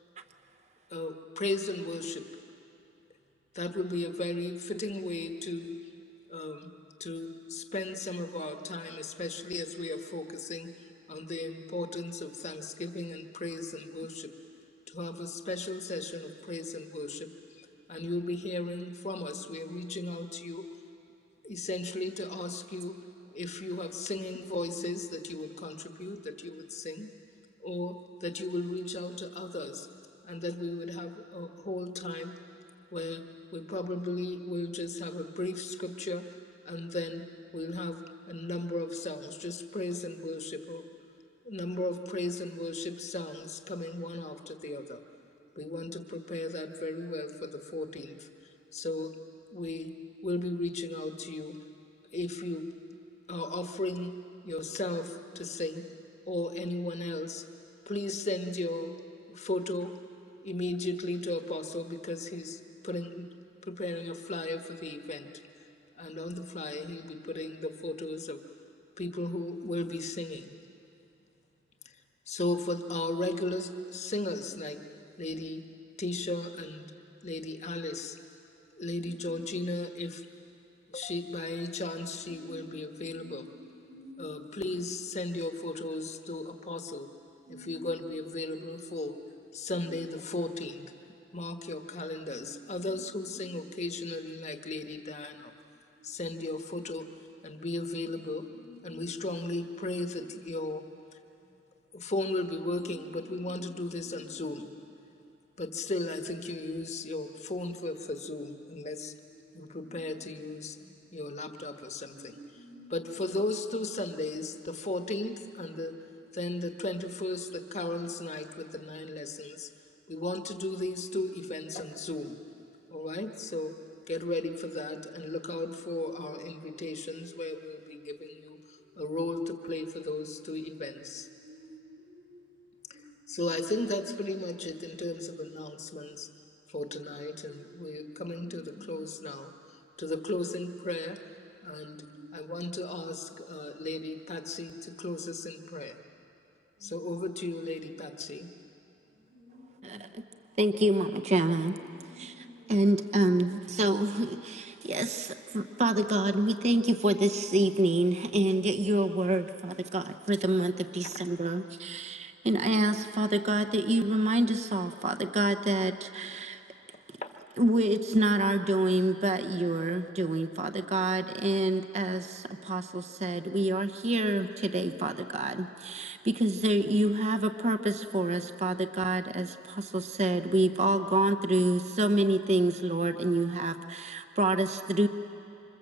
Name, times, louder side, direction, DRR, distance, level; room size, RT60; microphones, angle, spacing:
voice 1, 0.9-2.2 3.5-5.7 6.3-6.7 7.0-10.7 11.1-14.3 14.9-17.3 17.6-20.6 21.4-22.9 23.3-27.1 27.6-27.9 28.2-29.9 30.2-32.3 32.9-33.2 33.5-36.2 36.6-37.2 37.5-38.0 38.3-40.8 41.4-45.0 45.6-48.3 48.7-49.1 49.5-49.9 50.2-51.5 52.1-52.6 53.3-54.1 54.4-55.8 56.3-57.4 57.9-58.9 59.3-59.9 60.4-63.3 63.6-65.3 65.9-68.4 69.0-70.5 72.3-74.8 75.2-75.6 76.0-76.8 77.2-78.2 78.8-80.2 80.9-83.5 84.2-87.1 87.5-89.1 89.5-90.8 91.3-95.5 96.0-97.0 97.4-98.4 98.8-100.8 101.9-104.7 105.6-109.1 109.5-110.8 111.1-112.4 112.9-115.9 116.3-119.7 120.1-122.4 122.9-123.7 124.1-131.3 132.9-133.0 133.3-136.3 136.7-141.2 141.6-142.0 142.3-146.0 146.8-148.5 161.0-161.1 167.2-167.3, left 2 dB, 40° left, 6 dB, 1.4 m, -36 dB
voice 2, 78.9-79.5 82.3-84.7 87.5-88.1 88.4-89.3 92.3-93.9 96.0-96.3 98.5-99.5 102.7-104.3 109.0-110.2 110.8-111.1 112.1-113.2 126.1-126.7 127.1-127.3 128.8-129.0 131.2-132.5 132.9-133.7 136.9-137.1 137.5-139.1 142.0-142.4 146.8-147.0 149.3-150.1 151.8-152.8, equal, 85° right, -2 dB, 7.1 m, -52 dB
voice 3, 149.8-150.2 150.6-151.8 152.2-166.6 167.6-185.1, right 1 dB, 35° right, 9 dB, 0.8 m, -27 dB
27.5 x 26.0 x 7.7 m, 2.9 s
head